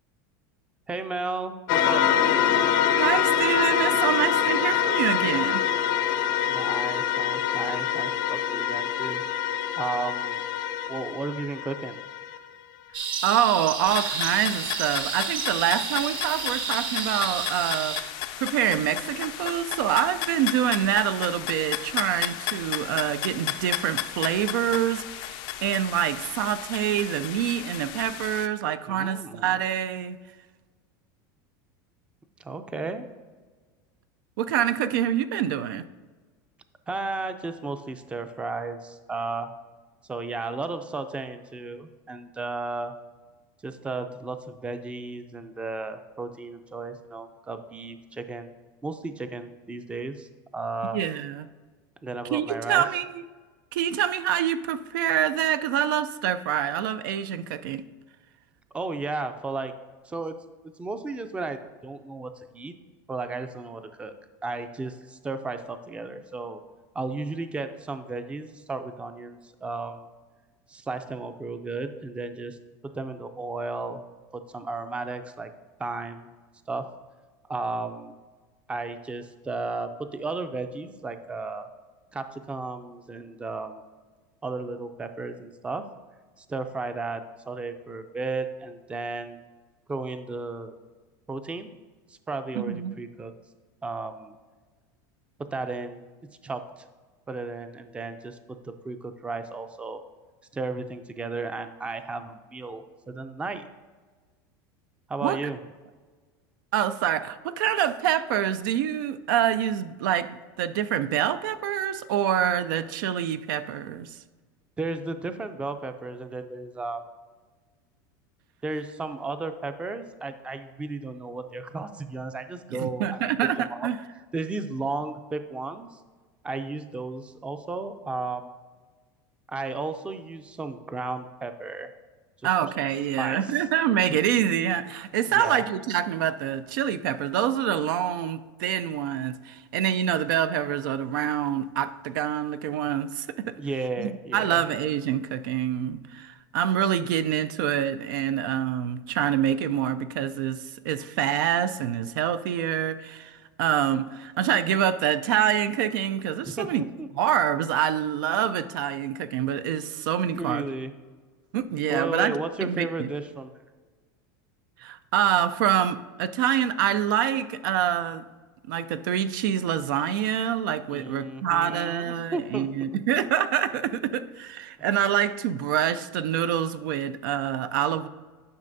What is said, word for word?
Hey, Mel. What's up? Hi, Steven. It's so nice to hear from you again. Nice, nice, nice. Nice to talk to you again, too. Um, what, what have you been cooking? Oh, all kinds of stuff. I think the last time we talked, we were talking about uh, preparing Mexican food. So I've been doing that a little bit, trying to uh, get different flavors and like saute the meat and the peppers, like carne Mm, asada. okay. What kind of cooking have you been doing? Uh, just mostly stir fries. Uh, so yeah, a lot of sauteing too, and uh, just uh, lots of veggies and uh, protein of choice. You know, got beef, chicken, mostly chicken these days. Uh, Yeah. and then I've Can got you my tell rice. me? Can you tell me how you prepare that? Because I love stir fry. I love Asian cooking. Oh yeah, for like so it's it's mostly just when I don't know what to eat or like I just don't know what to cook. I just stir fry stuff together. So I'll usually get some veggies, start with onions, um, slice them up real good, and then just put them in the oil, put some aromatics like thyme stuff. Um, I just uh, put the other veggies like uh, capsicums and um, other little peppers and stuff. Stir fry that, saute it for a bit, and then throw in the protein. It's probably already Mhm. pre-cooked. Um, put that in. It's chopped. Put it in, and then just put the pre-cooked rice also. Stir everything together, and I have a meal for the night. How about What? you? Oh, sorry. What kind of peppers do you uh, use? Like the different bell peppers or the chili peppers? There's the different bell peppers, and then there's um there's some other peppers. I, I really don't know what they're called, to be honest. I just go and I pick them up. There's these long, thick ones. I use those also. Um, I also use some ground pepper just for some Okay, spice. yeah. Make it easy, huh? It sounds like Yeah. you're talking about the chili peppers. Those are the long, thin ones. And then, you know, the bell peppers are the round, octagon looking ones. Yeah, I yeah. love Asian cooking. I'm really getting into it and um, trying to make it more because it's it's fast and it's healthier. Um, I'm trying to give up the Italian cooking because there's so many carbs. I love Italian cooking, but it's so many carbs. Really? Yeah, Wait, but I wait, what's your can make favorite it. dish from there? Uh, from Italian, I like uh like the three cheese lasagna, like with ricotta Mm-hmm. and and I like to brush the noodles with uh olive.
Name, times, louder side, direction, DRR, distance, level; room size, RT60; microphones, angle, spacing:
voice 1, 0.9-2.0 6.5-9.2 9.8-10.4 10.9-12.0 28.9-29.5 32.4-33.1 36.9-39.5 40.0-43.0 43.6-48.5 48.8-51.0 52.0-52.8 58.7-59.7 60.1-60.3 60.8-62.8 63.1-64.2 64.4-66.6 66.9-70.1 70.7-72.6 72.8-74.0 74.3-75.5 75.8-76.3 76.7-76.9 77.5-78.2 78.7-81.7 82.1-83.8 84.4-85.9 86.4-89.4 89.9-90.7 91.3-91.7 92.3-93.3 93.8-94.3 95.4-96.0 96.4-96.9 97.3-100.0 100.5-103.6 105.1-105.6 114.8-117.1 118.6-123.3 123.6-123.9 124.3-126.0 126.4-128.5 129.5-131.9 133.2-133.4 134.1-134.3 135.3-135.6 143.6-144.6 156.4-156.7 157.0-157.1 160.4-160.9 161.9-163.5 170.9-173.0, right 3 dB, 10° right, 9 dB, 0.4 m, -34 dB
sound 1, 1.7-12.4, left 9 dB, 80° left, 0.7 m, -25 dB
voice 2, 2.9-5.6 13.2-30.2 34.4-35.8 50.9-51.5 52.3-53.2 53.7-57.8 92.6-93.0 105.2-105.4 106.7-114.2 122.7-124.0 132.4-143.6 144.0-156.8 157.2-160.6 161.5-163.1 164.8-168.2 168.7-178.1, right 10 dB, 80° right, 13 dB, 0.4 m, -26 dB
sound 2, 12.9-18.0, right 7 dB, 45° right, 1.0 m, -31 dB
sound 3, 13.9-28.5, left 13 dB, 50° left, 0.4 m, -33 dB
10.5 x 5.6 x 2.6 m, 1.4 s
supercardioid pair, 130°, 11 cm